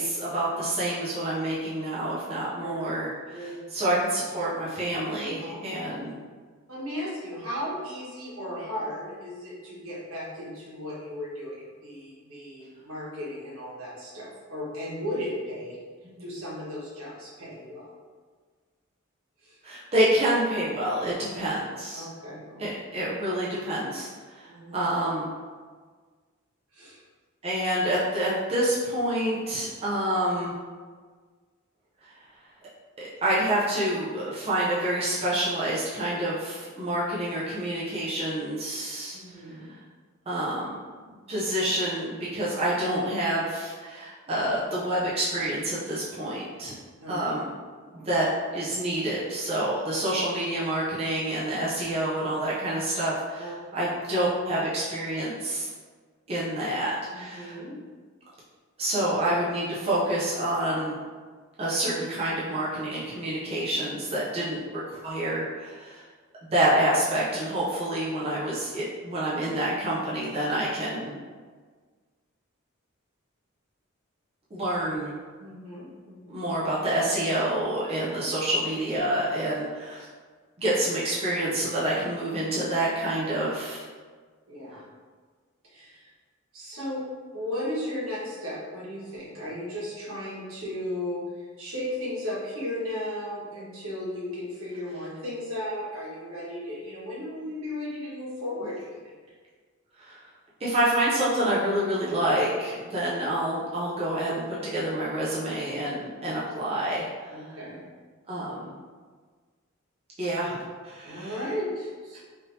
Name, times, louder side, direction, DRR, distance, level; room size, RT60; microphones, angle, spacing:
voice 1, 0.0-6.1 16.0-16.2 19.6-22.0 22.6-24.5 24.7-25.3 27.4-30.5 32.0-32.1 33.2-39.2 40.3-40.8 41.0-46.7 47.1-47.5 47.9-48.3 48.5-55.7 56.3-57.6 58.8-61.0 61.6-66.0 66.5-71.1 74.5-75.1 76.3-80.1 80.6-83.8 100.1-100.2 100.6-107.4 108.3-108.7 110.2-111.4 112.1-112.2, right 1 dB, 30° right, -8 dB, 0.5 m, -28 dB
voice 2, 6.7-15.8 16.2-17.9 19.4-19.6 21.9-22.6 24.5-24.8 26.7-27.0 39.1-39.7 47.0-47.1 47.9-48.0 53.4-53.5 57.1-57.7 75.4-76.4 84.5-84.8 85.6-86.1 86.5-87.0 87.3-99.1 107.3-107.8 111.0-112.2, left 1 dB, 80° right, -7 dB, 1.3 m, -35 dB
3.5 x 2.7 x 2.7 m, 1.5 s
head